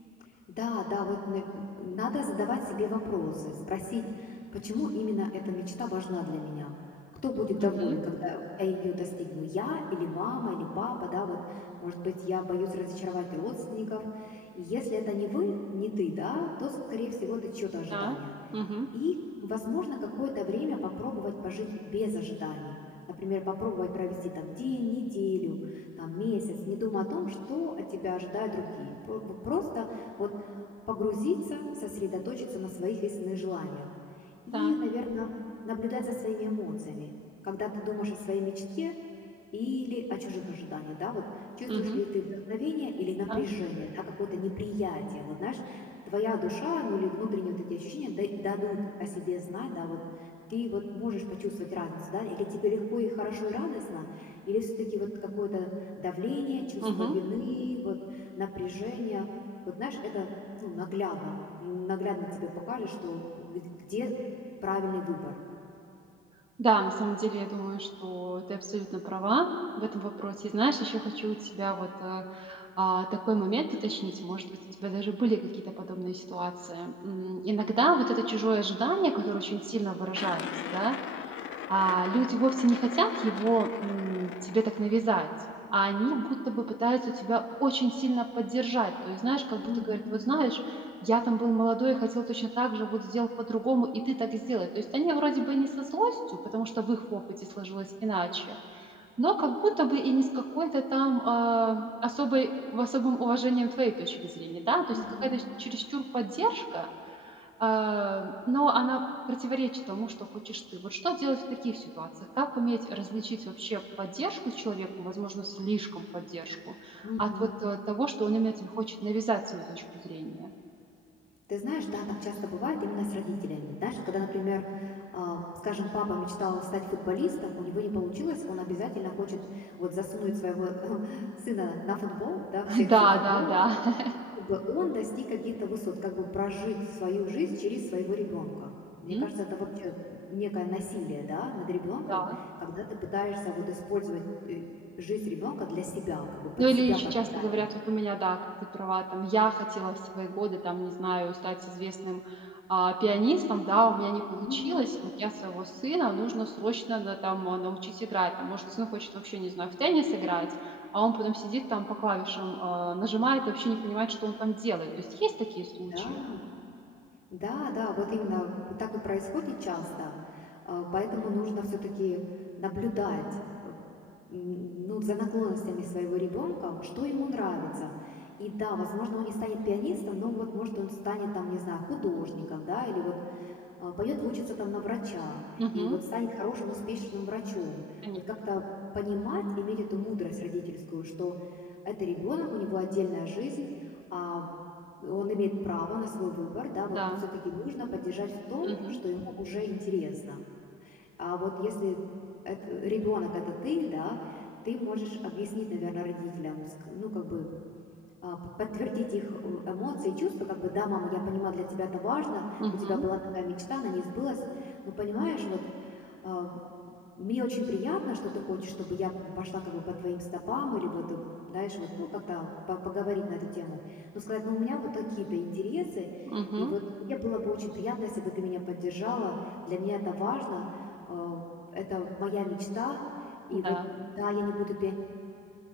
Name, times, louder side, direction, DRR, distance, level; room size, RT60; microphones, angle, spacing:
voice 1, 0.6-6.7 7.2-18.3 18.9-22.7 23.2-30.6 30.9-33.9 34.5-35.3 35.6-37.1 37.4-39.0 39.5-41.2 41.6-55.7 56.0-59.3 59.7-60.3 60.6-64.2 64.6-65.4 89.6-90.1 104.9-105.4 117.0-117.6 121.5-132.9 133.1-133.5 134.4-138.7 139.0-142.2 142.6-142.8 143.1-144.2 144.5-144.6 145.0-146.5 146.9-147.0 147.3-147.7 154.4-154.9 165.9-166.4 167.3-168.5 168.8-172.2 172.6-173.2 173.6-173.8 174.3-185.4 185.7-187.8 188.3-188.6 188.9-191.3 191.9-194.5 195.0-200.4 200.8-202.0 202.5-207.5 208.2-215.6 215.9-216.6 216.9-221.2 221.5-226.8 227.1-229.4 229.6-231.4 231.7-233.0 233.5-234.9, left 4 dB, 50° left, -5 dB, 3.6 m, -33 dB
voice 2, 7.6-8.0 17.9-18.2 18.5-18.9 34.5-34.7 41.7-42.0 43.3-43.5 56.8-57.2 66.6-85.3 85.7-96.2 96.5-112.1 112.3-120.5 132.7-134.2 139.1-139.3 142.1-142.4 146.6-148.5 148.7-166.2 185.6-186.0 188.0-188.2 196.9-197.2 198.6-199.0 212.6-213.0 226.3-226.8 233.5-233.9, right 3 dB, 25° right, 5 dB, 1.9 m, -29 dB
sound 1, 80.1-85.1, left 13 dB, 75° left, 0.6 m, -39 dB
24.5 x 23.0 x 7.3 m, 2.9 s
cardioid pair, 90°, 20 cm